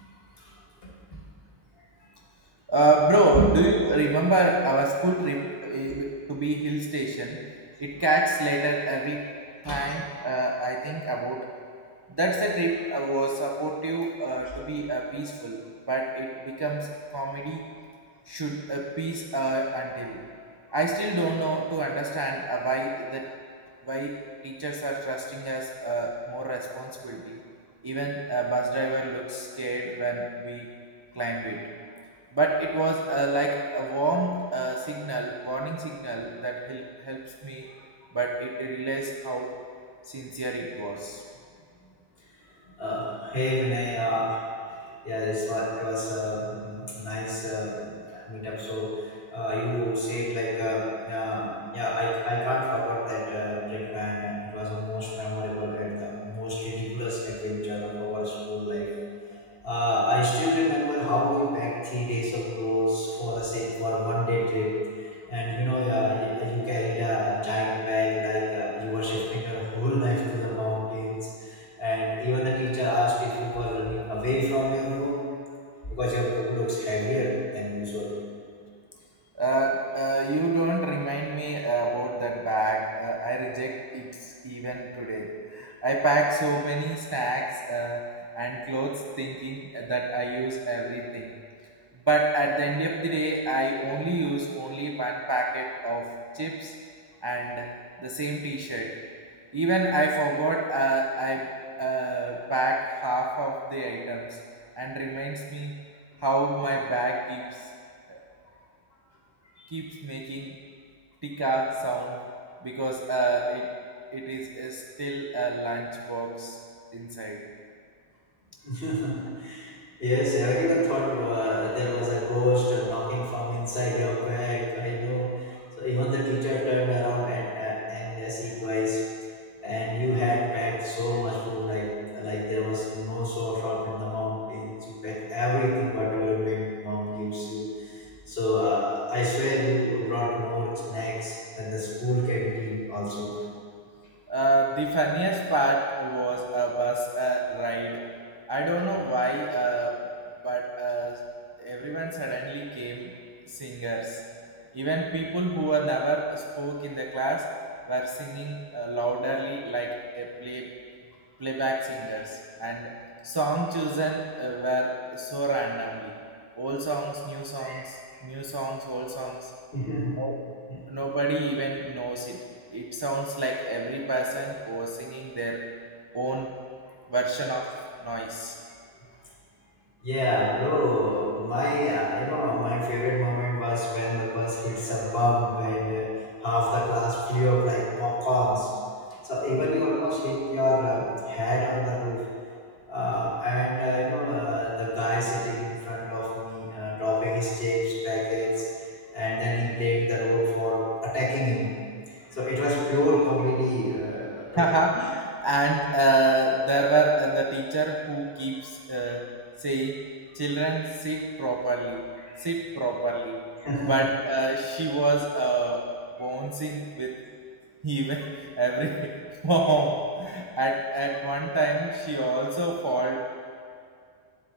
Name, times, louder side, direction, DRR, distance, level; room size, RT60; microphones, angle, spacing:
voice 1, 2.7-7.4 7.8-9.2 9.6-11.5 12.1-17.6 18.3-20.2 20.7-23.3 23.8-27.4 27.8-30.7 31.1-31.6 32.3-37.7 38.1-39.6 40.1-41.2 79.3-88.1 88.3-91.3 92.1-96.7 97.2-97.7 98.0-99.0 99.5-101.5 101.8-104.4 104.8-105.7 106.2-107.7 108.1-108.2 109.7-110.6 111.2-112.2 112.6-113.7 114.1-116.6 116.9-117.4 144.3-148.0 148.5-150.0 150.4-151.2 151.6-153.1 153.4-154.2 154.7-157.5 157.9-160.7 161.4-162.9 163.2-166.1 166.6-169.5 170.2-170.3 170.9-172.4 172.7-175.6 176.1-176.5 177.1-177.8 178.0-178.5 189.5-189.6 204.6-209.2 209.6-210.0 210.3-212.1 212.4-213.4 213.9-215.9 216.2-217.2 217.8-219.2 219.4-223.2, right 2 dB, 35° right, -1 dB, 0.4 m, -27 dB
voice 2, 42.7-44.4 45.0-58.9 59.3-59.4 59.6-75.2 75.9-78.1 109.6-109.7 118.6-119.7 120.0-129.0 129.6-143.4 167.6-167.8 169.7-170.2 170.7-170.8 180.0-186.2 186.4-188.7 189.1-192.2 192.9-198.7 199.1-201.7 202.1-204.7 209.1-209.2 212.2-212.5 213.6-214.1, left 1 dB, 60° left, -4 dB, 1.9 m, -27 dB
8.9 x 7.5 x 3.7 m, 2.2 s
omnidirectional pair, 1.1 m